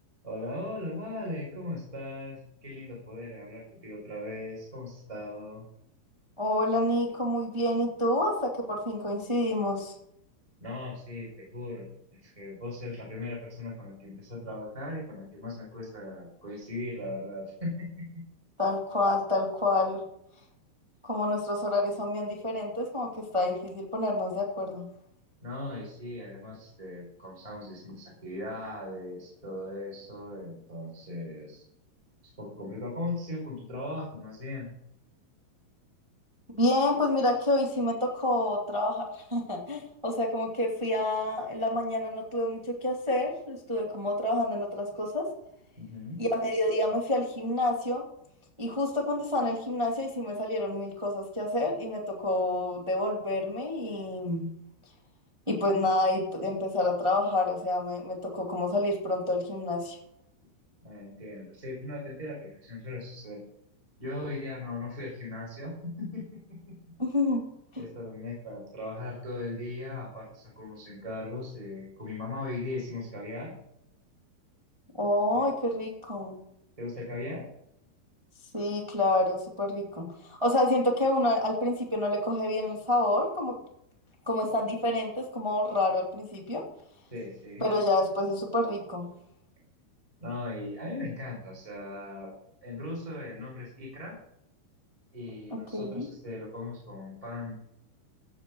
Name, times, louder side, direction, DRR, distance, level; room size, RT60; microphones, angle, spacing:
voice 1, 0.2-5.7 10.6-11.9 12.1-18.2 25.4-31.6 32.4-34.7 45.8-46.2 60.8-63.4 64.0-66.7 67.8-73.5 75.3-75.5 76.8-77.4 87.1-87.6 90.2-92.3 92.6-94.2 95.1-97.5, left 2 dB, 10° right, -3 dB, 3.8 m, -38 dB
voice 2, 6.4-9.9 18.6-20.0 21.0-23.1 23.3-24.8 36.6-45.3 46.2-48.0 48.6-54.4 55.5-60.0 67.0-67.4 67.7-67.8 75.0-76.4 78.5-83.5 84.2-86.6 87.6-89.1 95.5-96.1, left 1 dB, 30° right, -1 dB, 0.5 m, -28 dB
16.0 x 7.3 x 6.2 m, 0.77 s
omnidirectional pair, 5.4 m